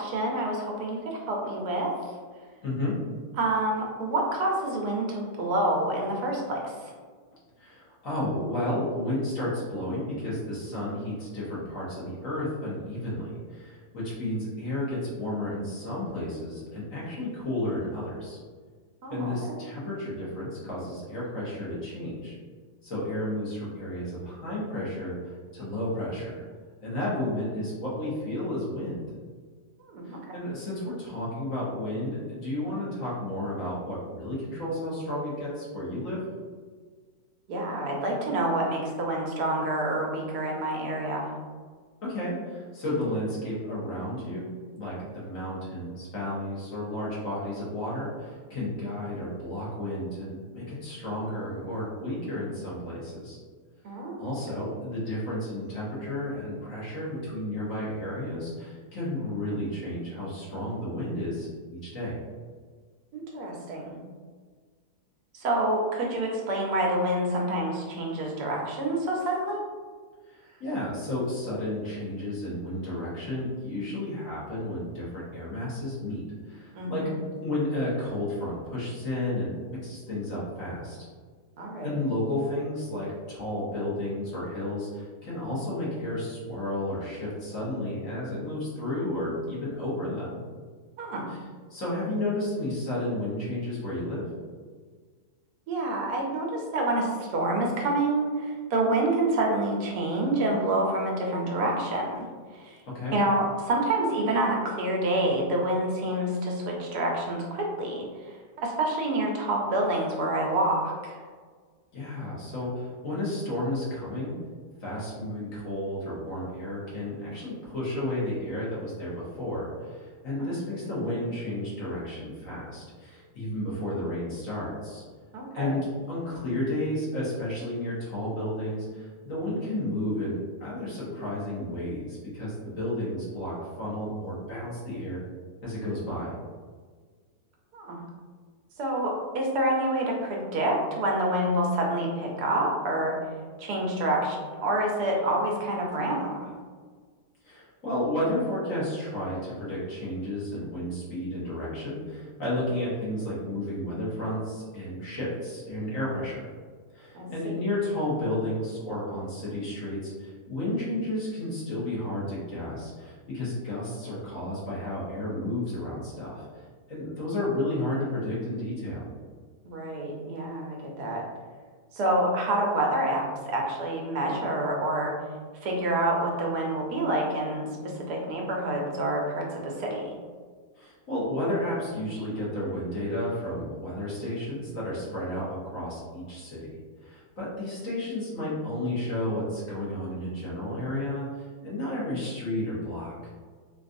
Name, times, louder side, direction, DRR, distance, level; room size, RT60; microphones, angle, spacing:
voice 1, 0.0-1.9 3.4-6.9 19.0-19.6 29.8-30.3 37.5-41.3 53.8-54.3 54.6-54.7 63.1-64.0 65.3-69.7 76.7-77.1 81.6-82.0 91.0-91.3 95.7-102.3 102.5-102.8 103.1-111.2 120.4-120.5 125.3-125.8 137.7-138.0 138.8-143.2 143.6-146.5 157.1-157.5 169.6-171.2 171.9-175.1 175.6-180.1, right 1 dB, 80° right, 0 dB, 1.2 m, -28 dB
voice 2, 2.6-3.0 7.6-18.4 19.1-22.3 22.8-26.4 26.8-29.0 30.0-36.2 42.0-53.4 54.2-62.2 70.3-77.0 77.4-79.5 79.8-81.1 81.8-90.4 91.3-91.4 91.7-94.2 102.9-103.2 111.9-114.3 114.8-125.0 125.5-135.2 135.6-136.3 147.4-156.4 156.9-166.6 166.9-169.1 180.8-186.7 187.0-193.2, left 1 dB, 60° left, -7 dB, 1.4 m, -32 dB
3.9 x 2.4 x 2.5 m, 1.5 s
omnidirectional pair, 1.7 m